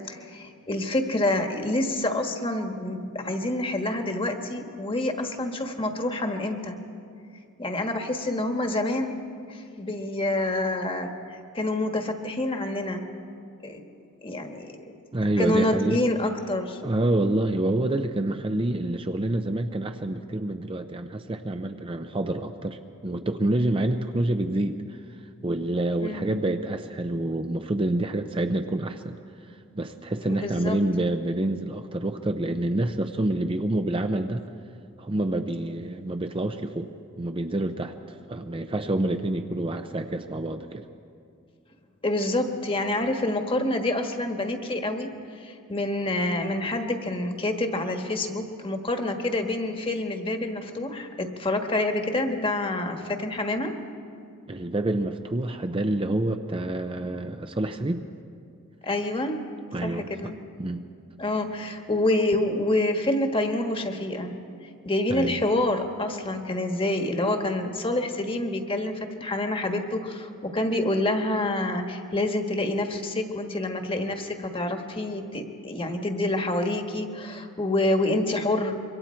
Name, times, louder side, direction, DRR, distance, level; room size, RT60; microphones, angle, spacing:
voice 1, 0.1-6.8 7.6-9.2 9.5-13.1 13.6-13.8 14.2-14.7 15.4-16.8 25.9-26.3 30.2-30.8 42.0-45.1 45.4-53.7 58.8-59.4 59.8-60.4 61.2-64.4 64.8-78.8, left 1 dB, 25° left, 4 dB, 1.5 m, -27 dB
voice 2, 15.1-16.0 16.8-25.0 25.4-29.2 29.5-34.4 35.0-36.9 37.2-40.9 54.5-58.0 59.7-60.3 60.6-60.8 65.1-65.4, right 1 dB, 25° right, 7 dB, 0.6 m, -27 dB
25.5 x 23.5 x 4.5 m, 2.4 s
head